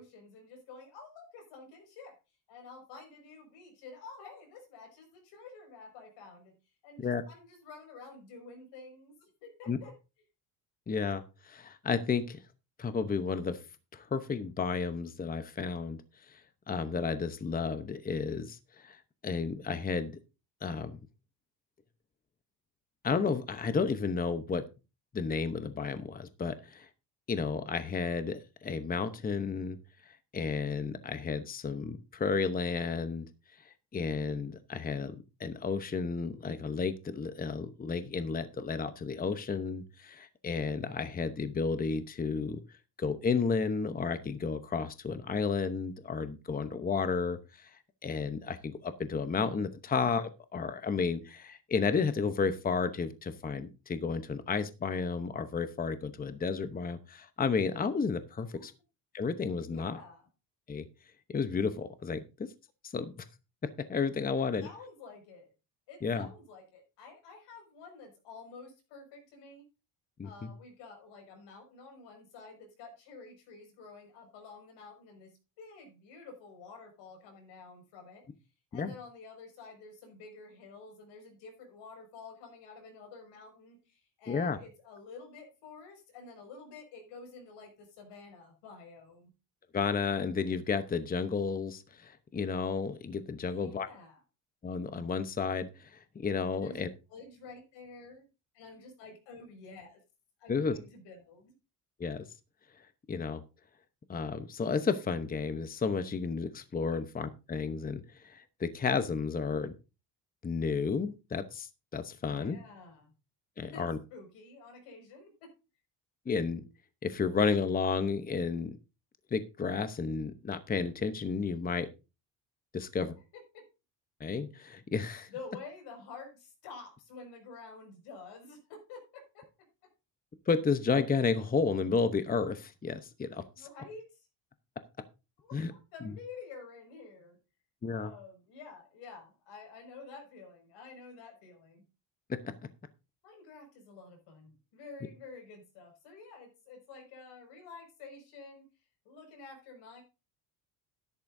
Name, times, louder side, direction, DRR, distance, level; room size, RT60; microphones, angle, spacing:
voice 1, 0.0-2.2 2.5-6.5 6.8-9.9 58.5-58.7 59.7-60.3 64.6-65.5 65.9-69.6 70.2-75.3 75.6-78.2 78.7-89.3 93.5-94.2 96.5-96.8 97.1-98.2 98.5-100.0 100.4-101.5 106.9-107.0 112.2-113.1 113.6-115.5 123.3-123.7 125.3-129.9 133.5-134.3 135.4-137.4 137.9-141.8 143.2-148.6 149.0-150.0, left 4 dB, 90° left, 4 dB, 6.0 m, -50 dB
voice 2, 10.9-12.4 12.8-13.6 13.9-16.0 16.3-16.4 16.7-20.2 20.6-21.0 23.0-24.6 25.1-26.9 27.3-29.8 30.0-33.2 33.6-35.1 35.4-42.6 43.0-58.7 59.1-60.0 60.7-60.8 61.3-62.5 62.8-63.3 63.9-64.7 66.0-66.3 70.2-70.5 78.7-78.9 84.3-84.6 89.7-93.9 94.6-96.9 100.5-100.8 102.0-102.2 103.1-103.4 104.1-109.7 110.4-112.6 113.6-114.0 116.3-116.6 117.0-118.8 119.3-121.9 122.7-123.1 124.2-125.3 130.5-133.6 135.5-135.7 137.8-138.1 142.3-142.5, left 5 dB, 20° left, 10 dB, 0.9 m, -32 dB
13.0 x 11.0 x 2.7 m, 0.29 s
cardioid pair, 120°, 41 cm